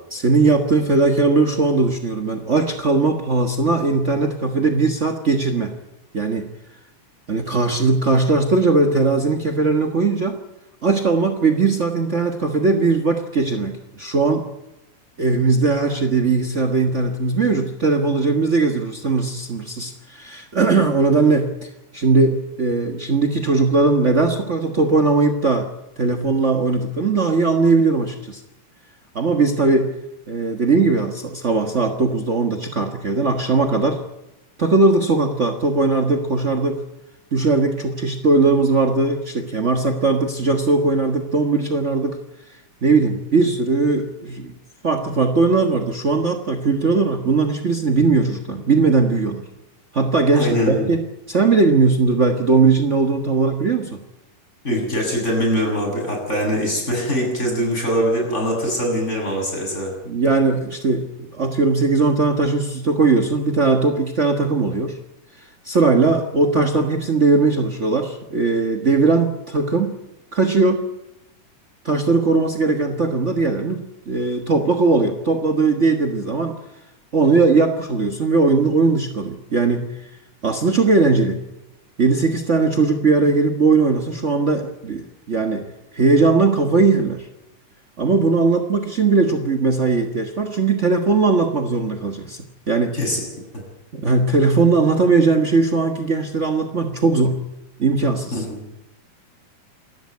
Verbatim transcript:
Senin yaptığın fedakarlığı şu anda düşünüyorum ben. Aç kalma pahasına internet kafede bir saat geçirme. Yani hani karşılık karşılaştırınca böyle terazinin kefelerine koyunca aç kalmak ve bir saat internet kafede bir vakit geçirmek. Şu an evimizde her şeyde bilgisayarda internetimiz mevcut. Telefonla cebimizde geziyoruz sınırsız sınırsız. O nedenle şimdi e, şimdiki çocukların neden sokakta top oynamayıp da telefonla oynadıklarını daha iyi anlayabiliyorum açıkçası. Ama biz tabii e, dediğim gibi sabah saat dokuzda onda çıkardık evden akşama kadar takılırdık sokakta. Top oynardık, koşardık, düşerdik. Çok çeşitli oyunlarımız vardı. İşte kemer saklardık, sıcak soğuk oynardık, dombiliç oynardık. Ne bileyim bir sürü farklı farklı oyunlar vardı. Şu anda hatta kültürel olarak bunların hiçbirisini bilmiyor çocuklar. Bilmeden büyüyorlar. Hatta gençler Aynen. belki sen bile bilmiyorsundur belki dombilicin ne olduğunu tam olarak biliyor musun? Yok, gerçekten bilmiyorum abi. Hatta yani ismi ilk kez duymuş olabilirim. Anlatırsan dinlerim ama seve seve. Yani işte atıyorum sekiz on tane taş üst üste koyuyorsun. Bir tane top, iki tane takım oluyor. Sırayla o taşların hepsini devirmeye çalışıyorlar. Ee, deviren takım kaçıyor. Taşları koruması gereken takım da diğerlerini e, topla kovalıyor. Topladığı değdirdiği zaman onu ya- yakmış oluyorsun ve oyun, oyun dışı kalıyor. Yani aslında çok eğlenceli. yedi sekiz tane çocuk bir araya gelip bu oyunu oynasın. Şu anda e, yani heyecandan kafayı yerler. Ama bunu anlatmak için bile çok büyük mesaiye ihtiyaç var. Çünkü telefonla anlatmak zorunda kalacaksın. Yani Kesin. yani telefonla anlatamayacağın bir şeyi şu anki gençlere anlatmak çok zor. Hı İmkansız. hı.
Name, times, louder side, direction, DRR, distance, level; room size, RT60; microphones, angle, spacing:
voice 1, 0.1-5.7 6.1-6.5 7.3-10.4 10.8-14.4 15.2-25.7 26.0-28.4 29.1-29.9 30.3-34.0 34.6-36.8 37.3-42.2 42.8-44.5 44.8-49.5 49.9-54.0 60.1-65.0 65.6-70.0 70.3-70.9 71.8-76.6 77.1-80.0 80.4-81.4 82.0-87.3 88.0-93.0 93.9-97.4 97.8-98.4, right 3 dB, 60° right, 4 dB, 0.7 m, -19 dB
voice 2, 50.3-50.9 54.6-59.9 92.9-93.2 98.4-98.6, equal, 20° left, 0 dB, 8.1 m, -22 dB
28.0 x 13.0 x 9.6 m, 0.93 s
omnidirectional pair, 3.8 m